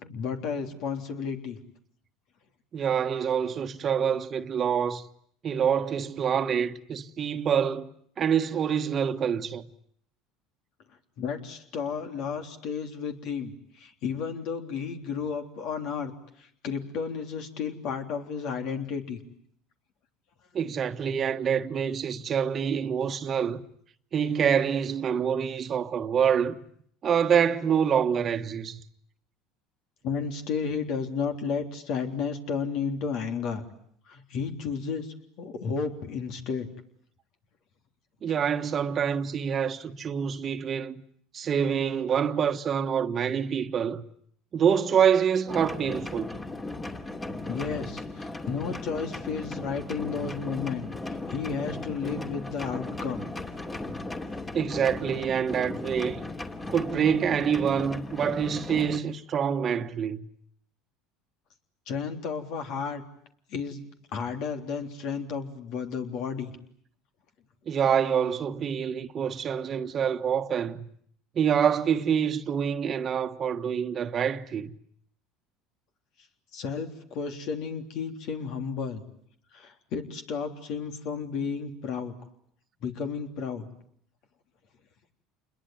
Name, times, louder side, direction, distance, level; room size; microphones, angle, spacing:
voice 1, 0.0-1.6 11.2-16.1 16.4-19.2 30.0-33.6 34.1-36.7 47.5-53.3 61.9-63.0 63.5-66.5 76.5-79.0 79.5-82.1 82.8-83.7, left 6 dB, 65° left, 3.5 m, -33 dB
voice 2, 2.7-5.0 5.4-9.6 20.5-23.6 24.1-26.6 27.0-28.8 38.2-40.9 41.3-44.0 44.5-46.3 54.5-56.2 56.7-60.2 67.7-70.9 71.3-74.7, right 7 dB, 40° right, 1.4 m, -26 dB
sound 1, 45.5-59.0, left 2 dB, 20° left, 2.8 m, -36 dB
27.5 x 21.5 x 9.3 m
supercardioid pair, 100°, 0 cm